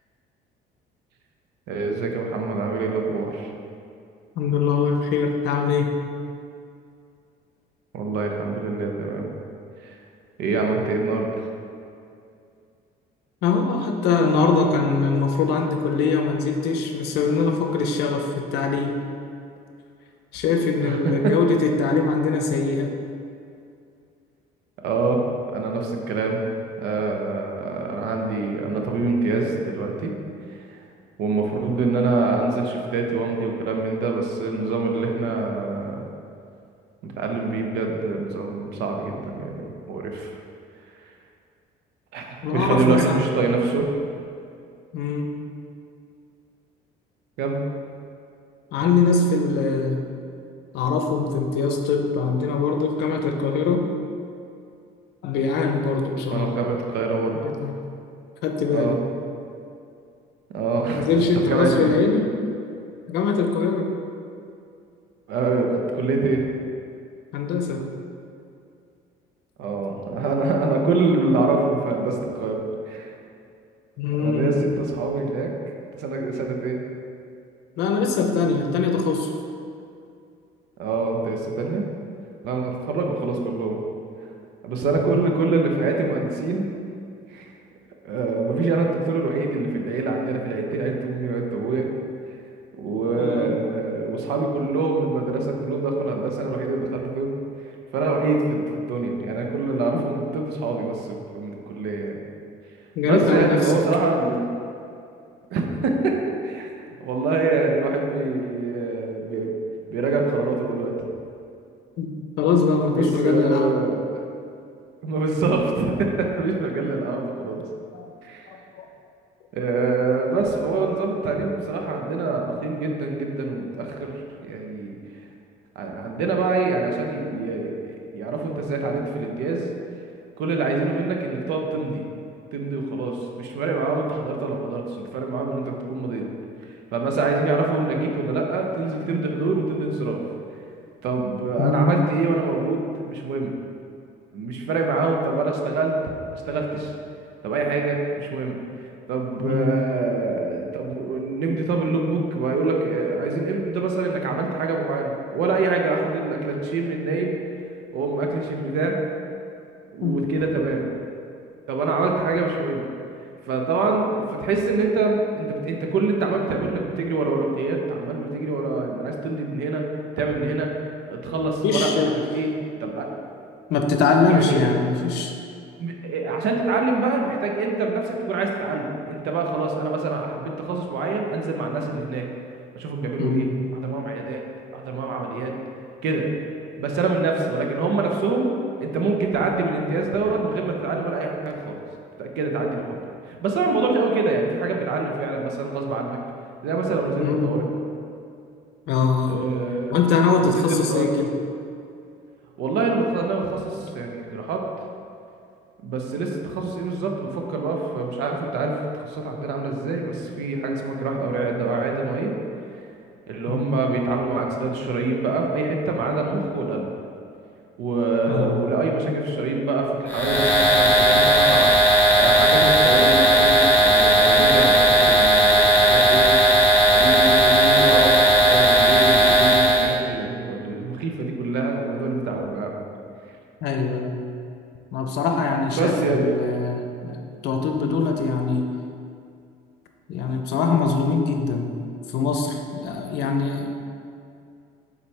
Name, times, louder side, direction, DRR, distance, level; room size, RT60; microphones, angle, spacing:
voice 1, 1.7-3.5 7.9-9.3 9.8-10.0 10.4-11.5 20.8-21.4 24.8-26.4 26.8-30.1 30.5-30.8 31.2-36.1 37.0-40.4 42.1-43.9 47.4-47.6 56.3-57.4 58.6-59.0 60.5-61.1 61.4-61.9 65.3-66.5 69.6-73.1 74.2-75.5 76.0-76.8 80.8-81.9 82.4-83.8 84.6-86.7 87.3-87.5 88.0-91.9 92.7-97.4 97.9-102.2 103.0-104.4 105.5-106.7 107.0-109.6 109.9-111.1 112.9-114.3 115.0-117.6 118.2-118.5 119.5-125.0 125.8-129.7 130.4-132.1 132.5-136.2 136.9-140.3 141.0-143.5 144.3-146.0 146.3-146.9 147.4-148.6 149.1-157.4 157.9-159.0 159.9-160.9 161.7-162.9 163.4-170.8 171.1-172.5 172.8-173.1 174.2-174.7 175.8-182.3 182.7-184.4 184.7-185.6 186.0-186.3 186.8-191.8 192.2-196.2 196.6-197.7 199.3-200.1 200.4-201.1 202.6-204.6 205.8-212.3 213.3-216.9 217.8-221.7 222.1-226.4 226.9-232.7 235.7-236.2, right 3 dB, 85° right, 2 dB, 0.8 m, -25 dB
voice 2, 4.4-5.9 13.4-19.0 20.3-22.9 42.4-43.2 44.9-45.3 48.7-50.0 50.7-53.9 55.2-56.5 57.3-57.7 58.4-59.0 60.9-62.3 63.1-63.9 67.3-67.8 74.0-74.6 77.8-79.3 84.9-85.2 93.2-93.6 99.9-100.1 103.0-103.7 112.0-112.1 112.4-113.7 117.9-118.1 118.7-118.8 141.6-142.0 149.4-149.8 160.0-160.2 171.6-172.1 173.7-175.4 183.2-183.6 197.2-197.5 198.9-199.4 199.9-201.3 213.5-213.8 218.3-218.6 233.6-234.1 234.9-237.2 237.4-238.6 240.1-241.7 242.1-243.7, left 4 dB, 80° left, 4 dB, 0.7 m, -22 dB
sound 1, 220.1-230.0, right 1 dB, 10° left, 1.1 m, -16 dB
7.1 x 4.1 x 3.3 m, 2.4 s
cardioid pair, 110°, 17 cm